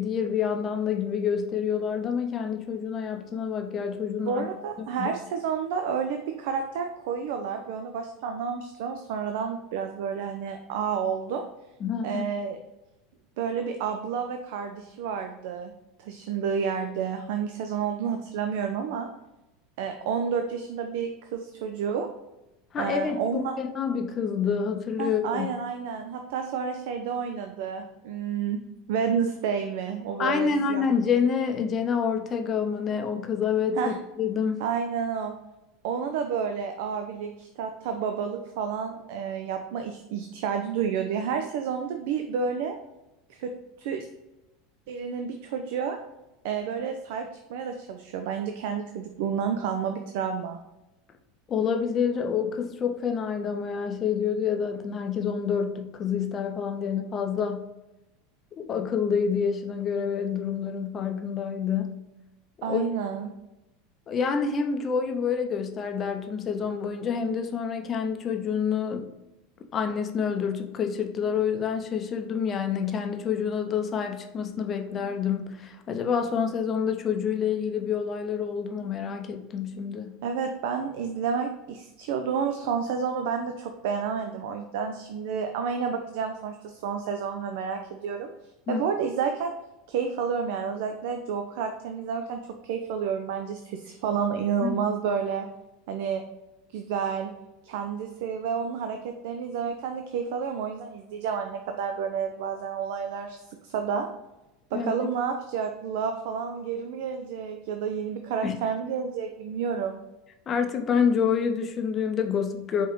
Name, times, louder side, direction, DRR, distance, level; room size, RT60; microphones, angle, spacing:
voice 1, 0.0-4.5 4.8-5.1 11.8-12.2 22.7-25.5 30.2-34.6 51.5-57.6 58.5-62.0 62.7-62.8 64.1-69.1 69.7-80.2 88.7-88.9 94.6-94.7 104.7-105.1 108.4-108.6 110.5-112.9, left 6 dB, 30° left, 5 dB, 0.6 m, -28 dB
voice 2, 4.2-11.4 12.0-12.6 13.4-15.7 16.0-19.1 19.8-22.1 22.8-23.5 25.0-28.6 28.9-30.9 33.8-33.9 34.6-35.3 35.8-42.8 43.3-43.5 43.8-44.1 44.9-46.0 46.4-47.2 47.5-50.6 62.6-63.3 80.2-88.3 88.7-89.5 89.9-95.5 95.9-96.2 96.7-97.3 97.6-104.1 104.7-110.0, right 6 dB, 60° right, 6 dB, 0.4 m, -30 dB
4.7 x 3.6 x 3.0 m, 0.97 s
figure-of-eight pair, 80°, 0 cm